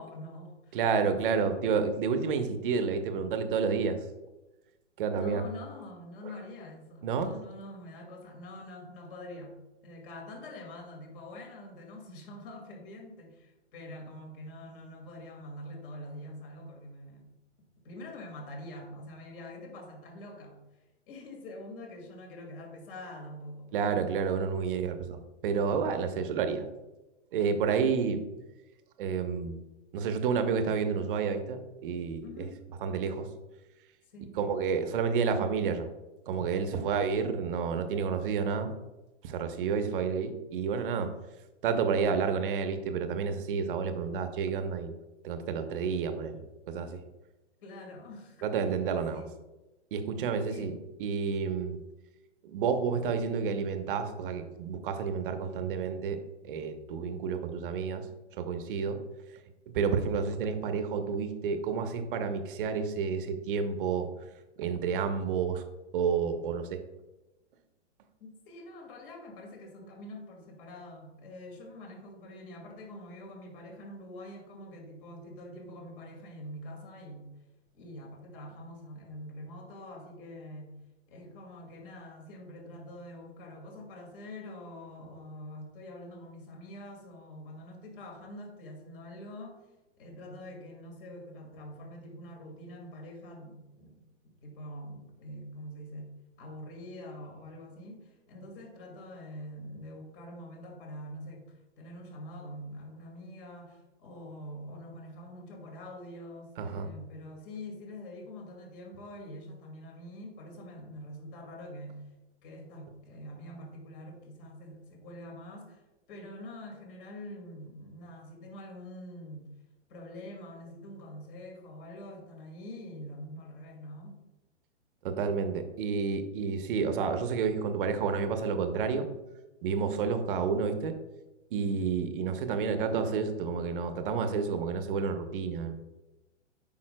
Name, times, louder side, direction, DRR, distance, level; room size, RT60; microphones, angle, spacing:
voice 1, 0.0-0.8 1.0-1.5 5.1-9.5 9.8-17.3 17.8-20.6 21.1-24.2 32.2-32.6 34.1-34.4 36.7-37.0 47.6-48.4 49.1-49.3 50.5-50.8 68.2-77.3 77.7-80.7 81.1-89.6 90.0-101.5 101.8-112.0 112.4-115.8 116.1-119.5 119.9-124.2 131.7-131.9, left 1 dB, 50° left, 2 dB, 2.1 m, -45 dB
voice 2, 0.7-4.0 5.0-5.4 6.2-6.3 7.0-7.4 23.7-26.7 27.3-28.2 29.0-29.6 29.9-32.5 32.8-33.3 34.4-35.9 36.3-38.7 39.2-41.1 41.6-44.9 45.2-47.0 48.4-49.2 49.9-50.7 51.0-51.8 52.4-56.2 56.4-58.0 58.4-59.0 59.7-64.1 64.6-65.6 65.9-66.8 106.6-106.9 125.0-129.1 129.6-131.0 131.5-135.8, right 6 dB, 45° right, 8 dB, 0.8 m, -30 dB
8.6 x 5.6 x 2.2 m, 1.0 s
hypercardioid pair, 135°, 36 cm